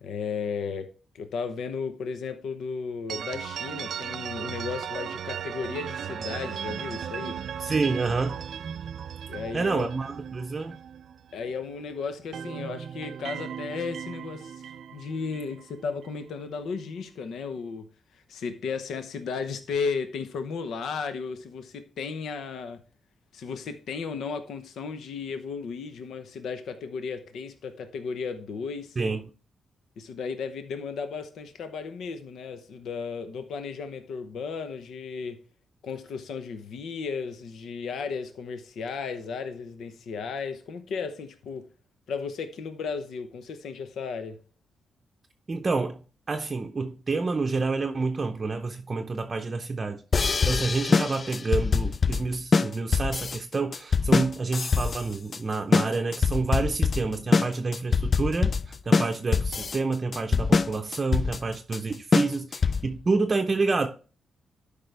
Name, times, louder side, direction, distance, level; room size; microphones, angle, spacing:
voice 1, 0.0-7.4 9.3-9.9 11.3-14.6 14.9-17.9 18.1-22.8 23.3-29.0 30.0-35.4 35.8-41.7 42.1-44.4, left 5 dB, 80° left, 0.9 m, -34 dB
sound 1, 3.1-11.8 12.1-16.2, right 8 dB, 70° right, 0.4 m, -37 dB
voice 2, 7.6-8.4 9.5-10.8 29.0-29.2 45.5-46.0 46.3-50.0 50.4-63.9, right 3 dB, 30° right, 0.6 m, -28 dB
sound 2, 50.1-63.0, left 5 dB, 35° left, 0.3 m, -24 dB
12.0 x 5.2 x 3.4 m
cardioid pair, 120°, 0 cm